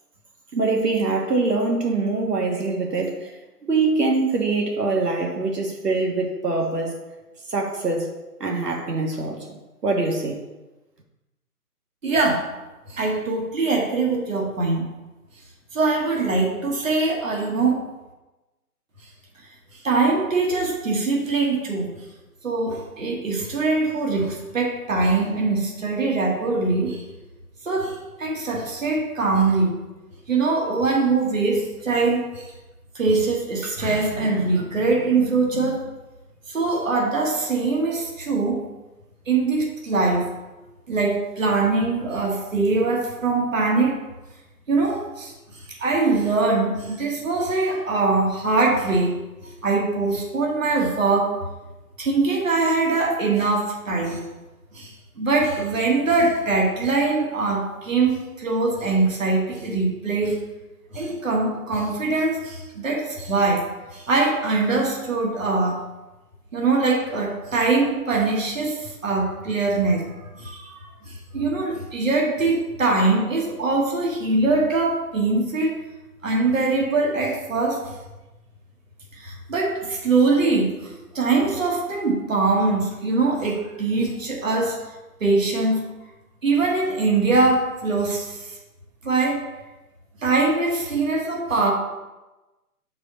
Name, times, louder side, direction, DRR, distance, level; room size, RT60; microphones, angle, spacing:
voice 1, 0.5-3.3 3.7-6.9 7.5-8.1 8.4-9.5 9.8-10.4, right 3 dB, 80° right, 0 dB, 1.5 m, -23 dB
voice 2, 12.0-12.4 12.9-14.9 15.7-17.8 19.8-21.9 22.4-27.0 27.6-29.8 30.3-32.5 32.9-35.8 36.5-38.6 39.3-40.3 40.9-44.0 44.7-51.3 52.0-54.3 54.7-60.4 60.9-63.6 63.9-65.8 66.5-75.7 76.2-77.9 79.1-84.8 85.2-85.9 86.4-88.5 89.0-89.5 90.2-91.7, right 3 dB, 55° right, -1 dB, 1.5 m, -22 dB
7.4 x 4.8 x 4.0 m, 1.1 s
hypercardioid pair, 175°, 47 cm